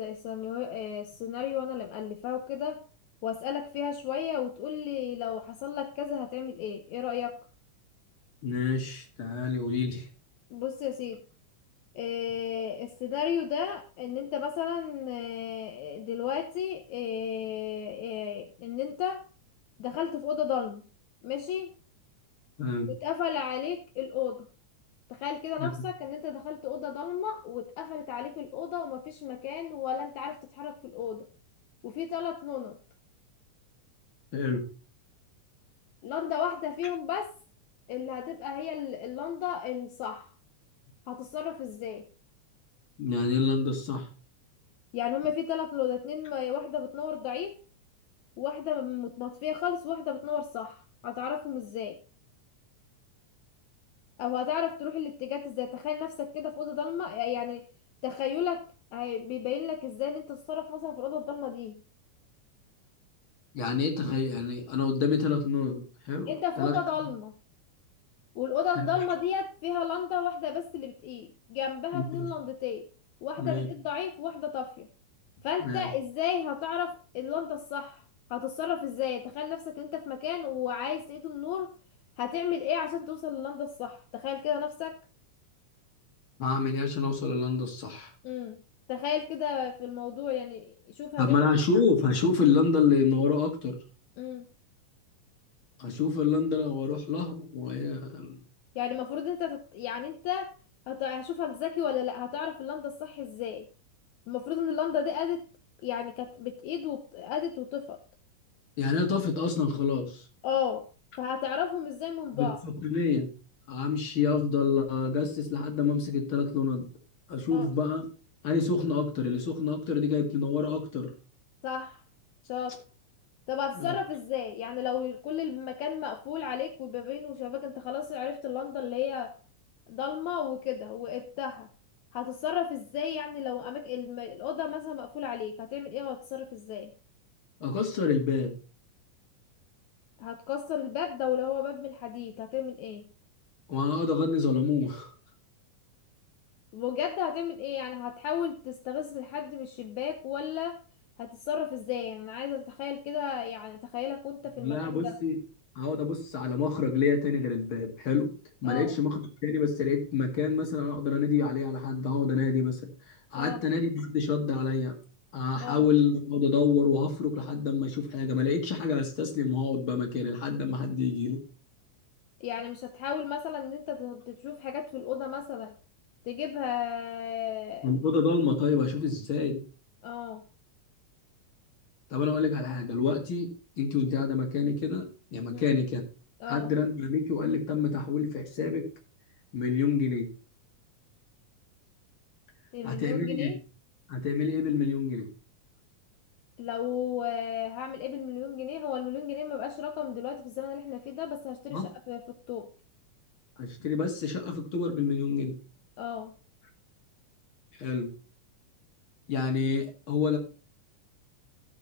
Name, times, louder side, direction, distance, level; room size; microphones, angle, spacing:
voice 1, 0.0-2.9 3.2-7.5 10.5-11.2 12.0-19.3 19.8-20.8 21.2-21.7 22.9-24.5 25.1-31.3 31.8-32.8 36.0-37.4 37.9-40.3 41.1-42.1 44.9-47.6 48.4-52.0 54.2-57.7 58.0-61.8 66.3-67.4 68.4-72.9 73.2-74.9 75.4-78.0 78.3-81.8 82.2-85.0 88.2-88.6 88.9-91.4 94.2-94.5 98.8-100.5 100.9-103.7 104.3-105.5 105.8-108.0 110.4-110.9 111.2-112.6 117.5-117.7 121.6-122.0 122.4-122.8 123.5-129.4 129.9-131.7 132.1-136.9 140.2-143.0 146.7-150.8 151.2-155.2 158.7-159.0 163.3-163.6 165.6-165.9 172.4-175.8 176.3-177.9 180.0-180.4 185.5-185.6 186.4-186.7 192.7-193.6 196.6-202.7 206.0-206.3, left 9 dB, 75° left, 2.1 m, -33 dB
voice 2, 8.4-10.1 22.6-22.9 25.6-25.7 34.3-34.6 43.0-44.1 63.5-66.3 66.6-66.8 68.8-68.9 71.9-72.3 73.4-73.7 75.6-75.9 86.4-88.1 91.2-93.8 95.8-98.4 108.8-110.2 112.3-113.3 113.7-116.9 117.3-118.1 118.4-121.1 123.8-123.9 137.6-138.5 143.7-145.1 154.6-155.4 155.8-158.3 158.6-162.9 163.3-164.9 165.3-171.4 177.8-179.6 182.1-186.0 186.5-188.9 189.5-190.3 192.8-193.5 194.1-195.3 201.7-201.9 203.6-205.5 207.8-208.1 209.3-210.4, left 5 dB, 45° left, 2.8 m, -27 dB
15.5 x 5.4 x 4.1 m
omnidirectional pair, 3.6 m